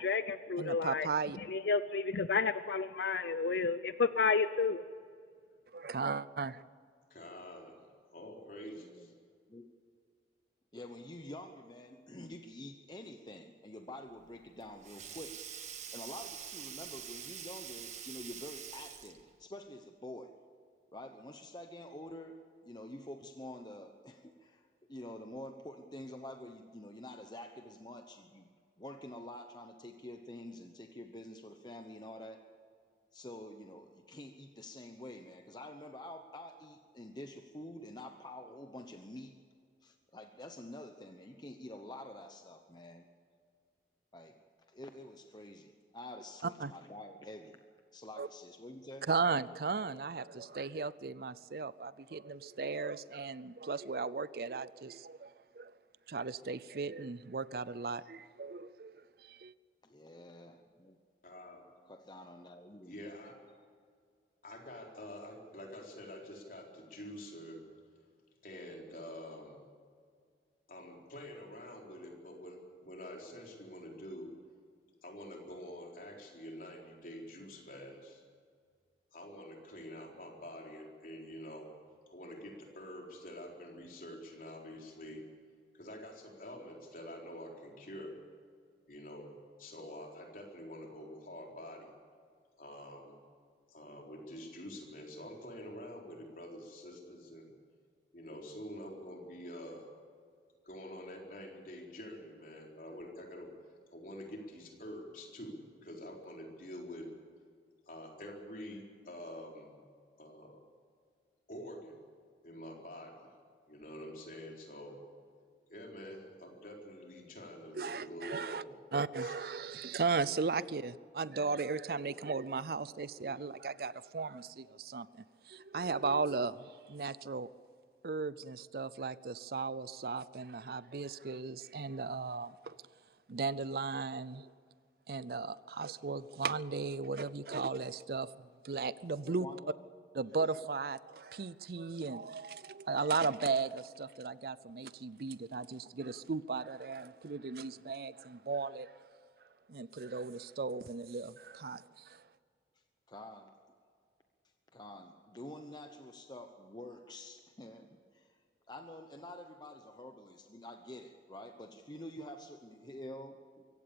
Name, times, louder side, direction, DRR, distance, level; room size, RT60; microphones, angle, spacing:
voice 1, 0.0-1.1 1.4-4.8, left 4 dB, 75° left, 13 dB, 0.6 m, -31 dB
voice 2, 0.6-1.4 5.7-6.6 46.4-46.7 48.2-48.3 49.1-55.8 56.1-59.5 117.7-118.6 118.9-125.1 125.5-127.5 128.0-132.8 133.3-134.5 135.1-139.5 140.1-148.9 149.7-152.2, right 4 dB, 60° right, 18 dB, 0.5 m, -36 dB
voice 3, 7.1-9.1 61.2-61.7 62.9-63.5 64.4-67.6 68.4-69.7 70.7-74.3 75.0-78.2 79.1-81.7 82.1-85.2 85.7-88.2 88.9-91.9 92.6-93.2 93.7-97.5 98.1-99.9 100.6-103.5 103.9-107.1 107.9-109.8 110.2-110.6 111.5-112.0 112.4-113.3 113.7-115.0 115.7-118.8 119.2-119.7, equal, 50° left, 0 dB, 4.1 m, -47 dB
voice 4, 8.8-9.1 9.5-9.7 10.7-15.4 15.9-20.3 20.9-32.4 33.1-39.4 39.8-43.1 44.1-44.4 44.7-47.6 47.9-49.1 59.8-61.0 61.8-63.0 121.3-121.6 139.1-139.8 140.4-140.5 153.1-153.5 154.7-158.4 158.7-163.7, left 1 dB, 25° left, 6 dB, 1.0 m, -48 dB
Sink (filling or washing), 14.2-19.3, right 9 dB, 40° right, 1.5 m, -46 dB
24.0 x 17.0 x 7.0 m, 2.1 s
head